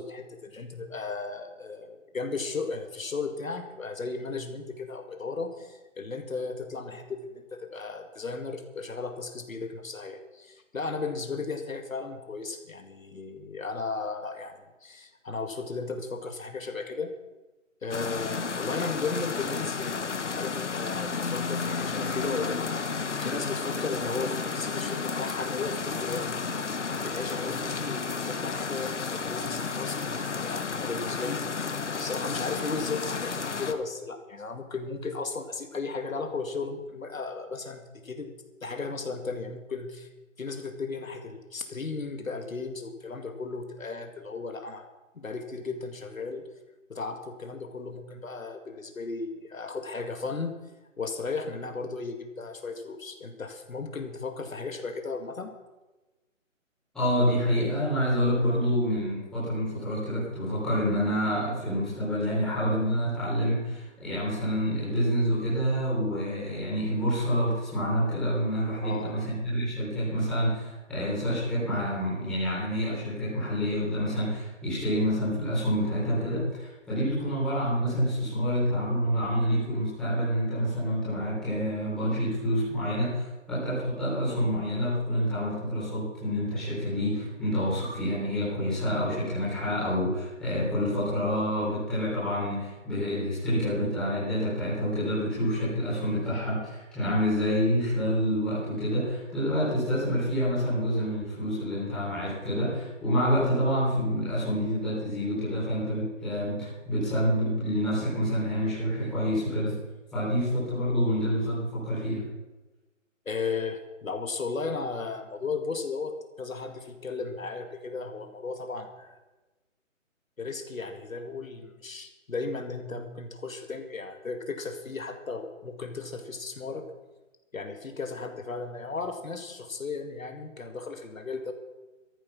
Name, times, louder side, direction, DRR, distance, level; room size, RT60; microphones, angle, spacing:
voice 1, 0.0-17.1 17.8-26.6 27.0-31.7 32.0-38.3 38.6-40.1 40.4-44.9 45.2-46.5 46.9-50.5 51.0-55.5 68.8-69.2 113.3-119.2 120.4-126.9 127.5-131.5, left 4 dB, 80° left, 6 dB, 2.2 m, -35 dB
sound 1, 17.9-33.7, left 5 dB, 60° left, 1.3 m, -32 dB
voice 2, 56.9-109.7 110.1-112.2, equal, ahead, -12 dB, 3.8 m, -27 dB
14.0 x 12.5 x 6.1 m, 1.1 s
hypercardioid pair, 170°, 40 cm